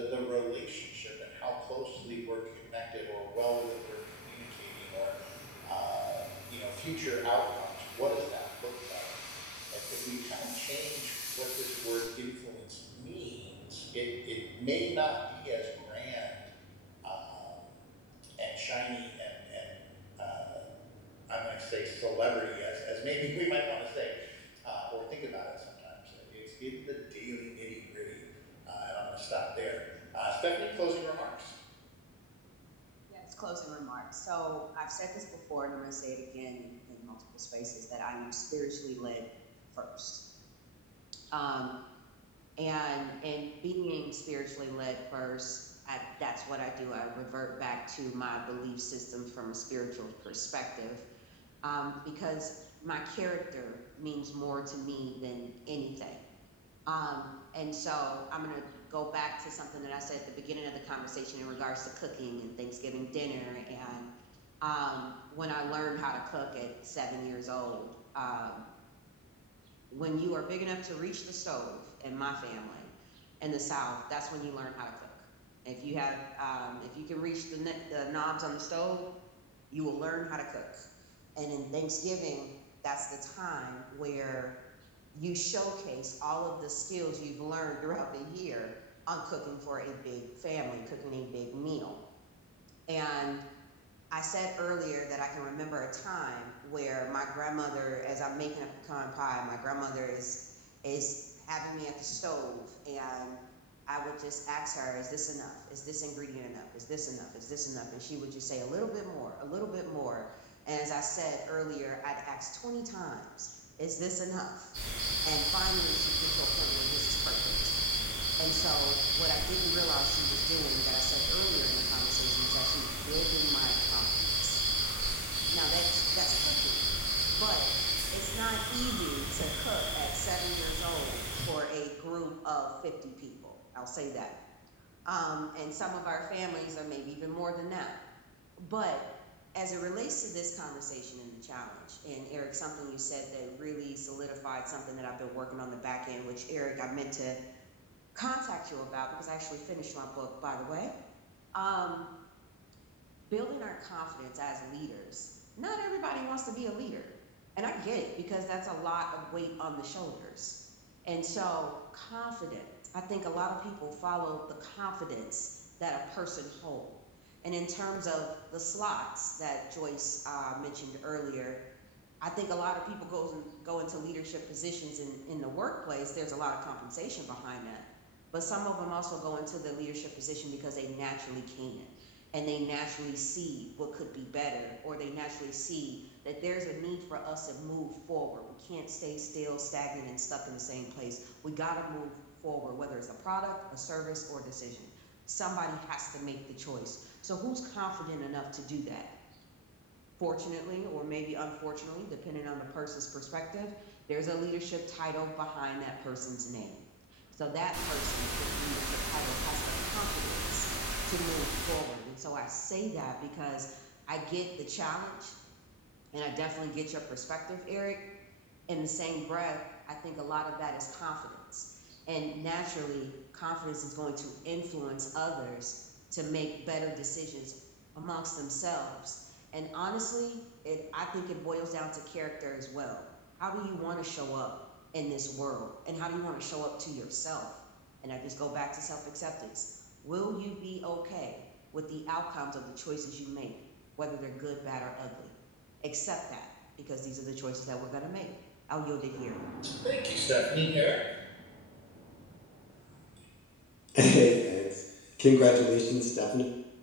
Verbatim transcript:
the relationship and how closely we're connected or well that we're communicating or, uh, you know, future outcomes. What does that look like? And if we kind of change what this word influence means, it, it may not be as grand um, and shiny and, and uh, I'm going to say celebrity as, as maybe we might want to say uh, or think about it sometimes. It's in the daily nitty gritty, uh, and I'm going to stop there. Uh, Stephanie, closing remarks. Yes, closing remarks. So I've said this before, and I'm going to say it again in, in multiple spaces, that I am spiritually led first. Um, and and being spiritually led first, I, that's what I do. I revert back to my belief systems from a spiritual perspective, um, because my character means more to me than anything. Um, and so I'm going to go back to something that I said at the beginning of the conversation in regards to cooking and Thanksgiving dinner. And um, when I learned how to cook at seven years old, um, when you are big enough to reach the stove in my family in the South, that's when you learn how to cook. If you have, um, if you can reach the, the knobs on the stove, you will learn how to cook. And in Thanksgiving, that's the time where you showcase all of the skills you've learned throughout the year on cooking for a big family, cooking a big meal. And I said earlier that I can remember a time where my grandmother, as I'm making a pecan pie, my grandmother is, is having me at the stove, and I would just ask her, is this enough? Is this ingredient enough? Is this enough? Is this enough? And she would just say a little bit more, a little bit more. And as I said earlier, I'd ask twenty times, is this enough? And finally, she gets to a point where this is perfect. And so what I didn't realize she was doing, that I said earlier in the conversation, is that she was building my confidence. Now that's, that's cooking, but it's not easy to cook at seven years old for a group of fifty people. I'll say that. Um, and some of our families are maybe even more than that. But as it relates to this conversation and the challenge, and Eric, something you said that really solidified something that I've been working on the back end, which Eric, I meant to contact you about because I actually finished my book, by the way. Um, building our confidence as leaders. Not everybody wants to be a leader. And I get it, because that's a lot of weight on the shoulders. And so confidence, I think a lot of people follow the confidence that a person holds. And in terms of the slots that Joyce uh, mentioned earlier, I think a lot of people go, go into leadership positions in, in the workplace. There's a lot of compensation behind that. But some of them also go into the leadership position because they naturally can. And they naturally see what could be better, or they naturally see that there's a need for us to move forward. We can't stay still, stagnant, and stuck in the same place. We gotta move forward, whether it's a product, a service, or a decision. Somebody has to make the choice. So who's confident enough to do that? Fortunately, or maybe unfortunately, depending on the person's perspective, there's a leadership title behind that person's name. So that person with the leadership title has the confidence to move forward. And so I say that because I get the challenge, and I definitely get your perspective, Eric. In the same breath, I think a lot of that is confidence. And naturally, confidence is going to influence others to make better decisions amongst themselves. And honestly, it, I think it boils down to character as well. How do you want to show up in this world? And how do you want to show up to yourself? And I just go back to self-acceptance. Will you be okay with the outcomes of the choices you make, whether they're good, bad, or ugly? Accept that, because these are the choices that we're going to make. I'll yield it here. Thank you, Stephanie. Eric? Hey, congratulations, Stephanie.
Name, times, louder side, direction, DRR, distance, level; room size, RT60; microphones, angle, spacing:
voice 1, 0.0-31.6 249.1-253.3, right 1 dB, 30° right, -4 dB, 0.7 m, -37 dB
Torch - Full work cycle of cutting metal, 3.3-12.0, left 1 dB, 85° left, 0.9 m, -45 dB
voice 2, 33.1-39.2 39.8-40.2 41.3-41.7 42.6-45.6 45.9-51.4 51.6-56.2 56.9-64.1 64.6-68.6 69.9-72.9 73.4-75.1 75.6-79.1 79.7-80.9 81.4-82.5 82.8-84.5 85.1-88.7 89.1-92.0 92.9-93.4 94.1-100.3 100.8-103.4 103.9-113.5 113.8-114.7 115.3-117.6 118.4-124.6 125.5-126.8 127.3-127.7 128.1-134.3 135.1-137.9 138.6-139.0 139.5-147.4 148.2-150.9 151.5-152.1 153.3-155.3 155.6-157.1 157.6-160.5 161.0-162.7 162.9-165.5 165.8-167.0 167.4-171.6 172.2-177.9 178.3-192.1 192.4-199.1 200.2-206.8 207.1-210.7 211.1-215.3 216.1-218.0 218.7-219.6 219.9-225.7 226.1-227.5 227.9-233.1 233.4-234.5 234.9-237.5 238.0-239.6 240.0-241.4 241.7-243.5 244.0-245.3 245.8-246.5 246.9-248.3 248.7-249.4, right 5 dB, 65° right, 5 dB, 0.3 m, -38 dB
sound 1, 114.7-131.5, right 1 dB, 50° right, 1.0 m, -31 dB
sound 2, 207.7-211.7, right 1 dB, 85° right, 0.7 m, -35 dB
voice 3, 253.9-254.7 255.2-256.4, left 3 dB, 35° left, 0 dB, 0.4 m, -23 dB
2.6 x 2.1 x 3.9 m, 1.0 s
head